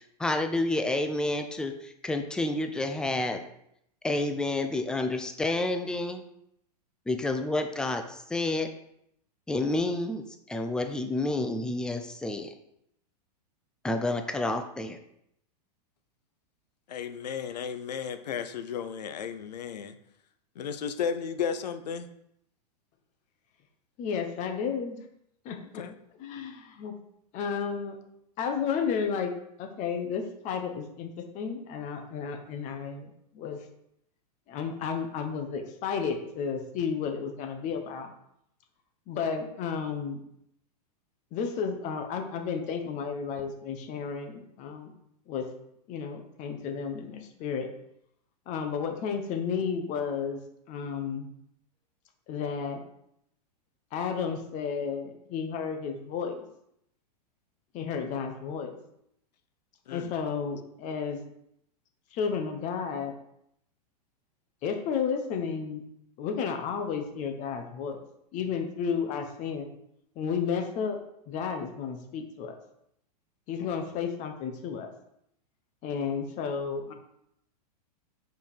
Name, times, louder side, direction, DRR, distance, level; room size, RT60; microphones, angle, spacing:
voice 1, 0.0-3.4 4.0-6.2 7.1-8.7 9.5-12.5 13.8-15.0, left 2 dB, 5° left, 6 dB, 0.4 m, -29 dB
voice 2, 16.9-19.9 20.6-22.1 25.6-26.0 59.9-60.2, left 7 dB, 85° left, 10 dB, 0.7 m, -34 dB
voice 3, 24.0-25.0 25.4-25.8 26.2-26.9 27.3-28.0 28.4-29.3 29.6-33.6 34.5-38.1 39.1-40.2 41.3-44.9 45.3-45.5 45.9-47.7 48.5-50.4 50.7-51.3 52.3-52.8 53.9-56.4 57.7-58.8 59.9-61.2 62.1-63.1 64.6-65.8 66.2-68.0 68.3-69.7 70.2-71.0 71.3-72.6 73.5-74.9 75.8-76.9, left 6 dB, 35° left, 5 dB, 1.0 m, -32 dB
5.3 x 4.7 x 4.5 m, 0.75 s
hypercardioid pair, 130°, 21 cm